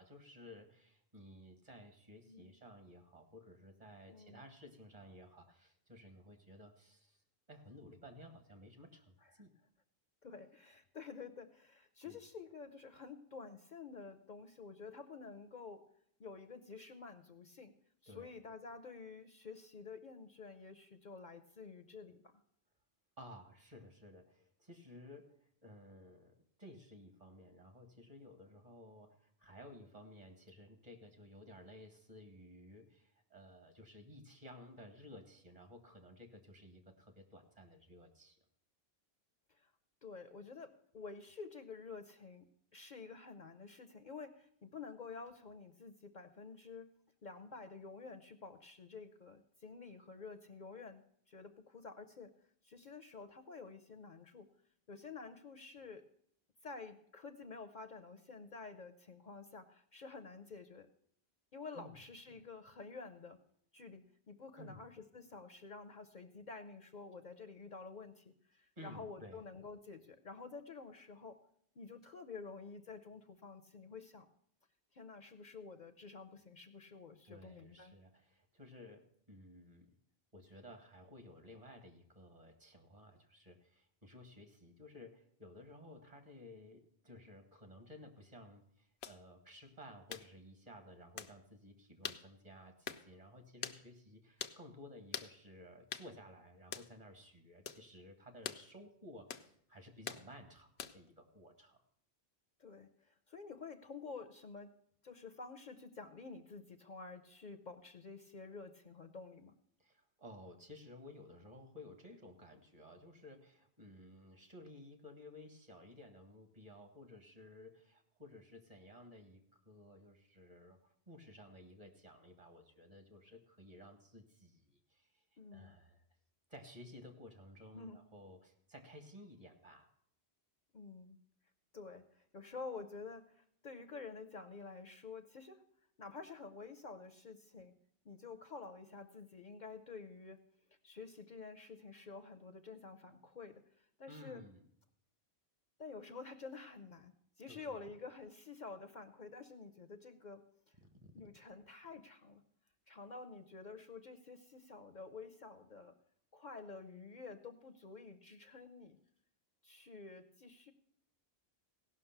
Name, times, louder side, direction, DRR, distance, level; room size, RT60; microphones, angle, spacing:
voice 1, 0.0-7.2 7.5-9.5 12.0-12.2 18.1-18.3 23.2-38.4 61.7-61.9 64.6-64.8 68.8-69.4 77.2-80.0 80.3-101.8 109.8-125.2 125.5-126.0 126.5-129.9 144.1-144.6 147.5-147.8 150.8-151.1, left 1 dB, 35° right, 5 dB, 1.6 m, -56 dB
voice 2, 4.1-4.4 9.2-9.4 10.2-15.9 16.2-17.7 18.0-22.4 39.5-39.7 40.0-46.9 47.2-52.3 52.6-54.5 54.9-56.1 56.6-60.9 61.5-63.4 63.7-71.4 71.8-74.3 74.9-77.9 102.6-104.7 105.0-109.5 125.4-125.7 127.7-128.0 130.7-131.2 131.7-135.6 136.0-137.7 138.0-140.4 140.8-144.4 145.8-150.4 151.1-152.4 152.9-155.9 156.3-159.0 159.6-160.7, left 4 dB, 50° left, 10 dB, 0.8 m, -50 dB
sound 1, 89.0-89.2 90.1-90.3 91.2-91.3 92.0-92.2 92.9-93.0 93.6-93.8 94.4-94.6 95.1-95.3 95.9-96.1 96.7-96.9 97.7-97.8 98.4-98.6 99.3-99.5 100.1-100.2 100.8-101.1, left 7 dB, 90° left, 1.0 m, -43 dB
16.5 x 6.0 x 5.8 m, 0.68 s
omnidirectional pair, 1.1 m